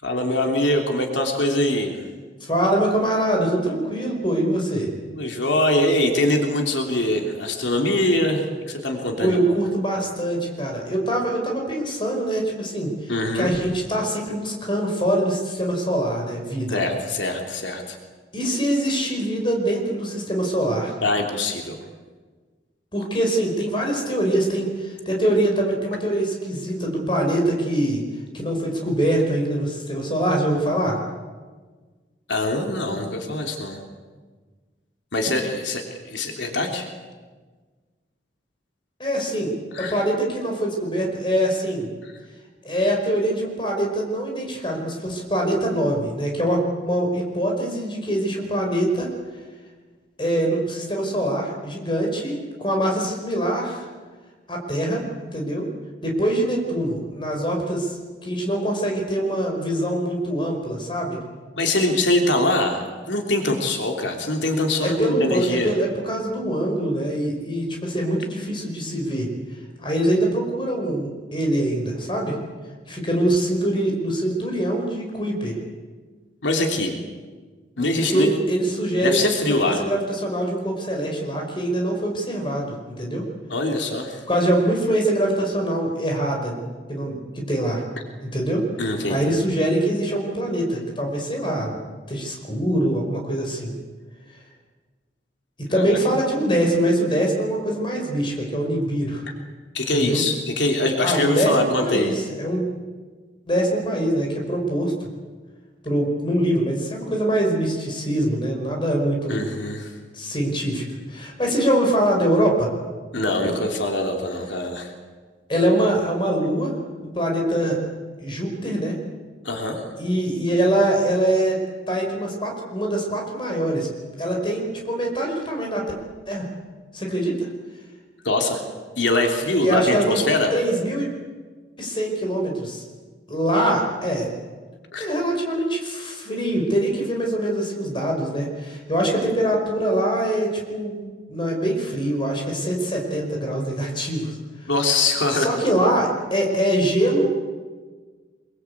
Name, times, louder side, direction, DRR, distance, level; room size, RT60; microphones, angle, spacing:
voice 1, 0.0-1.9 5.1-9.4 13.1-13.5 16.7-18.0 21.0-21.8 32.3-33.8 35.1-36.9 39.7-40.0 61.6-65.7 76.4-76.9 77.8-78.3 79.0-79.8 83.5-84.2 88.8-89.4 95.7-96.0 99.7-102.1 109.3-109.9 113.1-114.9 119.4-119.8 128.2-128.6 129.0-130.5 134.9-135.1 144.7-145.5, left 2 dB, 85° left, 3 dB, 3.2 m, -23 dB
voice 2, 2.5-4.9 9.2-16.8 18.3-21.0 22.9-28.0 28.3-31.0 39.0-41.9 42.6-49.1 50.2-53.9 54.5-55.0 55.3-55.7 56.0-57.9 58.2-61.2 64.8-69.3 69.8-72.4 72.9-75.6 78.1-83.2 84.3-86.6 86.9-87.9 88.2-88.7 89.1-91.8 92.1-93.7 95.7-99.3 99.9-100.2 101.0-102.6 103.5-104.9 105.8-109.4 110.1-112.7 113.4-113.5 115.5-117.8 118.2-119.0 120.0-121.6 121.9-123.9 124.2-125.9 126.3-126.5 126.9-127.5 129.6-130.2 130.5-131.1 131.8-132.8 133.3-134.3 135.0-144.4 145.3-147.4, right 1 dB, 25° left, 1 dB, 5.2 m, -23 dB
25.0 x 22.5 x 8.6 m, 1.4 s
head